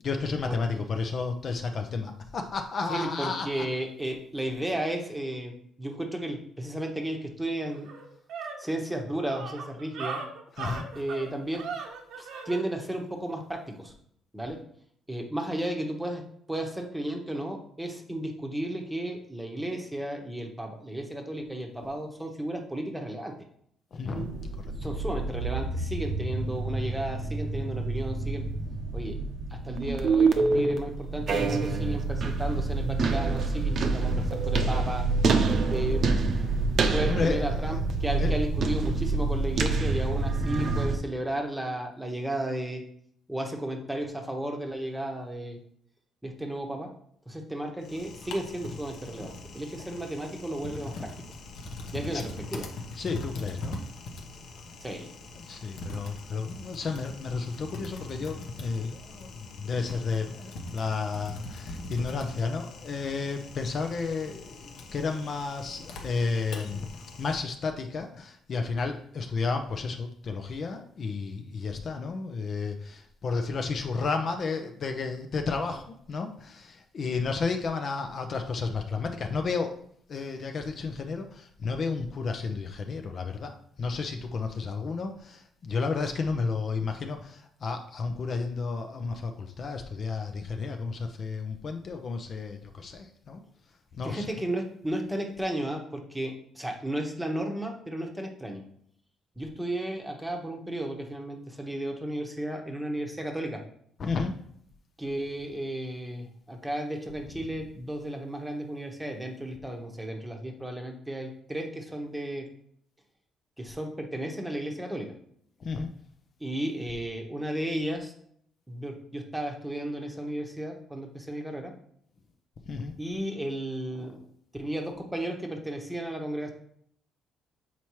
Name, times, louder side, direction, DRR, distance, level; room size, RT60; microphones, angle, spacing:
voice 1, 0.0-3.6 10.6-10.8 23.9-24.3 24.6-24.9 37.1-37.8 38.2-38.3 52.1-52.2 53.0-53.8 55.4-66.9 67.2-79.7 80.1-93.4 93.9-94.4 104.0-104.3 115.6-115.9 122.7-122.9 124.0-124.2, left 4 dB, 45° left, 5 dB, 0.6 m, -32 dB
voice 2, 2.9-7.9 8.6-10.2 10.9-11.7 12.2-13.9 14.3-14.6 15.1-16.2 16.5-23.3 24.8-28.4 28.9-29.2 29.5-35.0 35.7-36.0 36.9-42.8 43.3-45.6 46.2-46.9 47.3-51.1 51.9-52.7 54.8-55.1 94.0-98.6 99.4-103.6 105.0-112.5 113.6-115.1 116.4-118.1 118.7-121.7 123.0-124.1 124.5-126.5, right 1 dB, 5° right, 2 dB, 1.0 m, -33 dB
sound 1, 7.2-7.3 7.6-12.6, right 5 dB, 80° right, 0.9 m, -38 dB
sound 2, 24.1-41.0, right 3 dB, 55° right, 0.7 m, -27 dB
Typing, 47.8-67.4, left 2 dB, 70° left, 0.9 m, -42 dB
7.0 x 4.4 x 3.1 m, 0.66 s
cardioid pair, 120°, 0 cm